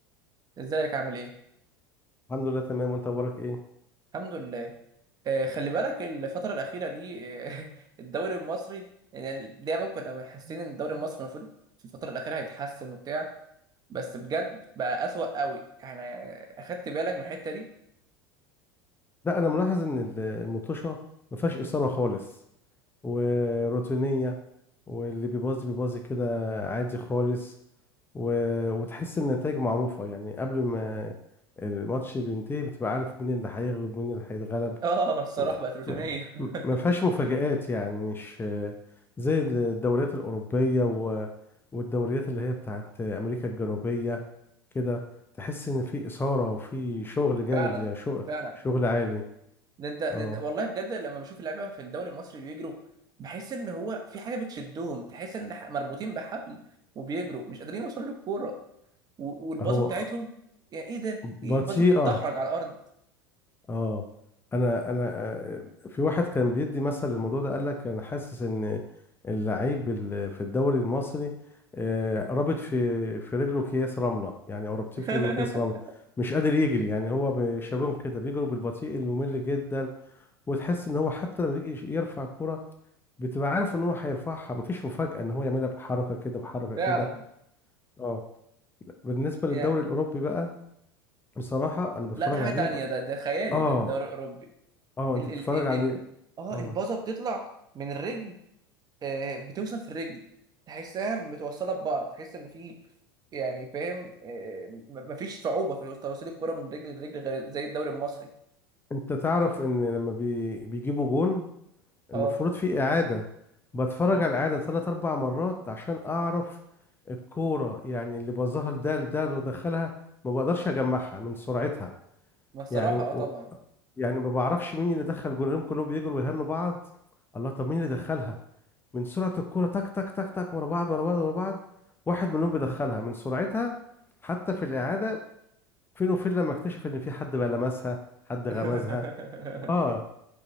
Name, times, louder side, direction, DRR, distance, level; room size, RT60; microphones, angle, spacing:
voice 1, 0.6-1.3 4.1-4.7 5.2-7.7 8.0-8.8 9.1-11.5 12.0-13.3 13.9-17.7 34.8-36.6 37.2-37.3 47.5-47.9 48.3-48.5 49.8-52.7 53.2-56.6 56.9-58.5 59.2-60.3 60.7-62.8 75.0-75.6 86.8-87.2 89.5-89.7 92.2-94.4 95.1-96.0 96.4-97.4 97.7-98.3 99.0-100.2 100.7-102.8 103.3-108.3 112.1-112.4 114.1-114.3 122.5-123.5 138.5-139.7, right 3 dB, 30° right, 4 dB, 1.1 m, -33 dB
voice 2, 2.3-3.6 19.2-21.0 21.3-22.2 23.0-24.4 24.9-27.5 28.1-31.1 31.6-34.7 35.9-36.0 36.4-38.7 39.2-41.3 41.7-44.2 44.7-45.0 45.4-48.2 48.6-49.2 50.1-50.4 59.6-60.0 61.2-62.2 63.7-64.0 64.5-65.6 65.9-68.8 69.2-71.3 71.7-75.7 76.2-79.9 80.5-82.6 83.2-87.1 88.0-88.2 89.0-90.5 91.4-92.7 93.5-94.0 95.0-96.0 96.5-96.7 108.9-111.5 112.1-113.3 113.7-116.6 117.1-119.9 120.2-121.9 122.7-123.3 124.0-126.8 127.3-128.4 128.9-131.6 132.1-133.7 134.2-135.2 136.0-138.0 138.3-139.0 139.6-140.0, left 2 dB, 15° left, 3 dB, 0.8 m, -28 dB
5.3 x 4.7 x 4.1 m, 0.75 s
figure-of-eight pair, 80°, 13 cm